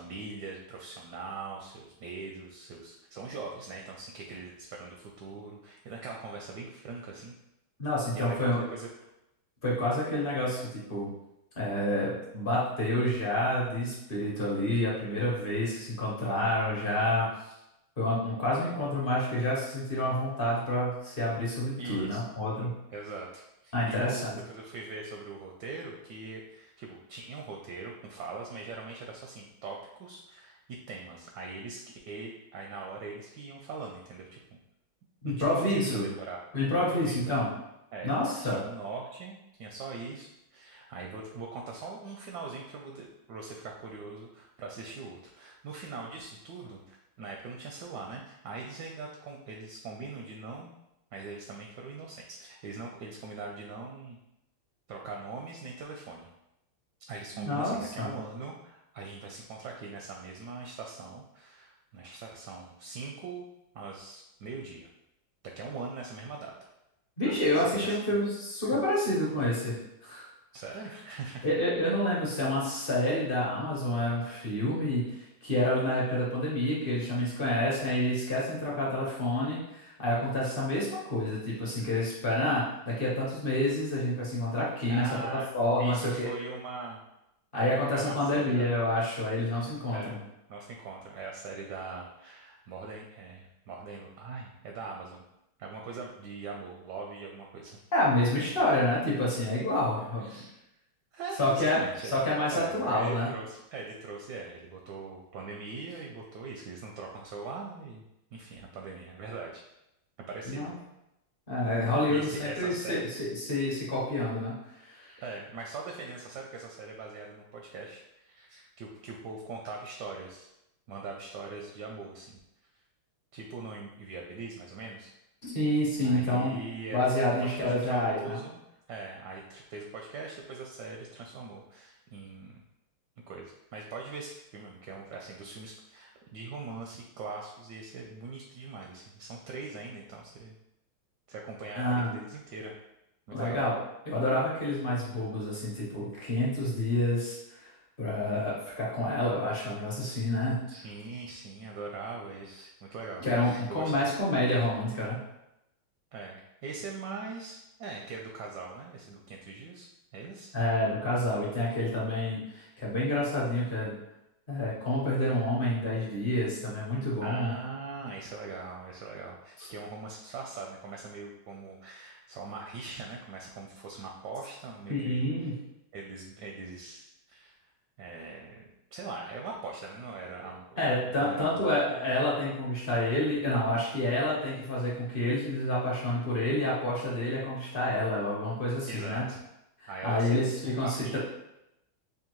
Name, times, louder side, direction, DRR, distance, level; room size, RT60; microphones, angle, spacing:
voice 1, 0.0-7.3 8.1-8.9 10.4-10.5 21.8-22.2 22.9-34.4 35.3-36.4 36.9-37.4 37.9-38.1 38.4-50.7 51.1-54.2 54.9-56.3 57.1-63.5 63.7-64.9 65.4-66.5 67.2-68.0 68.6-68.8 70.5-71.5 84.9-85.5 85.8-87.0 87.5-88.6 89.9-90.1 90.5-95.2 95.6-97.8 98.6-98.7 100.0-100.6 101.1-102.2 102.5-108.0 108.3-109.6 110.2-110.7 112.1-113.0 115.2-120.5 120.9-122.4 123.3-125.1 126.0-128.6 128.9-132.6 133.3-140.5 141.3-142.8 143.3-143.6 150.7-154.0 156.1-160.6 167.2-175.5 175.9-177.6 178.0-181.8 188.9-189.4 189.9-191.2, right 4 dB, 75° right, 1 dB, 1.0 m, -41 dB
voice 2, 7.8-8.6 9.6-11.1 11.6-17.5 18.0-22.7 23.7-24.3 35.2-36.1 36.5-37.5 38.0-38.6 57.3-58.1 67.2-69.8 70.0-70.3 71.4-85.1 85.5-86.3 87.5-90.2 97.9-100.3 101.4-103.3 110.5-110.7 111.5-115.2 125.4-126.5 126.9-128.4 141.7-142.1 143.3-143.8 144.0-147.7 148.0-150.6 153.2-155.2 160.5-163.9 164.5-167.5 169.6-169.7 174.9-175.6 180.8-189.2 189.8-191.2, left 1 dB, 45° left, -5 dB, 0.7 m, -29 dB
5.5 x 2.3 x 3.0 m, 0.87 s
omnidirectional pair, 2.3 m